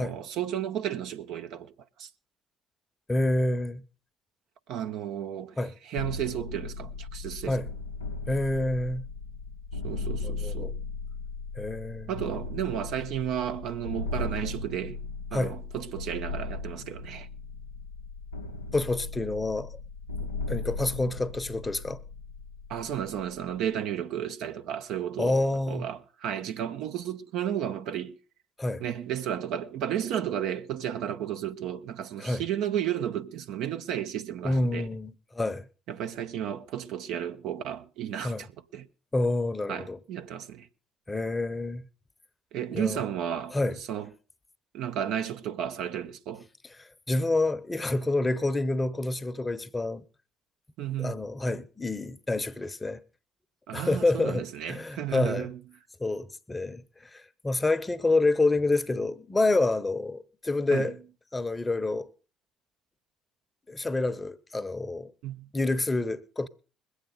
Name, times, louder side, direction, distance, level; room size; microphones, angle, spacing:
voice 1, 0.0-1.7 2.0-2.1 4.7-5.6 5.9-7.7 9.8-10.7 12.1-15.0 15.3-17.3 22.7-25.4 25.7-28.2 28.8-34.9 35.9-38.5 38.7-38.9 39.7-40.7 42.5-44.1 44.7-46.5 50.8-51.2 53.7-55.6 60.7-60.9 65.2-65.5, right 10 dB, 60° right, 0.7 m, -33 dB
voice 2, 3.1-3.8 5.6-5.7 7.5-7.7 8.3-9.1 10.2-10.7 11.6-12.1 15.3-15.5 18.7-19.7 20.2-22.0 25.2-25.9 28.6-28.8 32.2-32.4 34.4-35.7 38.2-38.5 39.1-40.0 41.1-41.9 42.7-43.0 43.5-43.8 46.8-50.0 51.0-53.0 53.7-55.5 56.0-56.8 57.1-60.9 61.3-62.1 63.7-65.1 65.5-66.5, left 2 dB, 20° left, 0.9 m, -28 dB
sound 1, 5.9-23.6, left 3 dB, 85° left, 0.6 m, -37 dB
22.0 x 8.1 x 3.9 m
figure-of-eight pair, 50°, 0 cm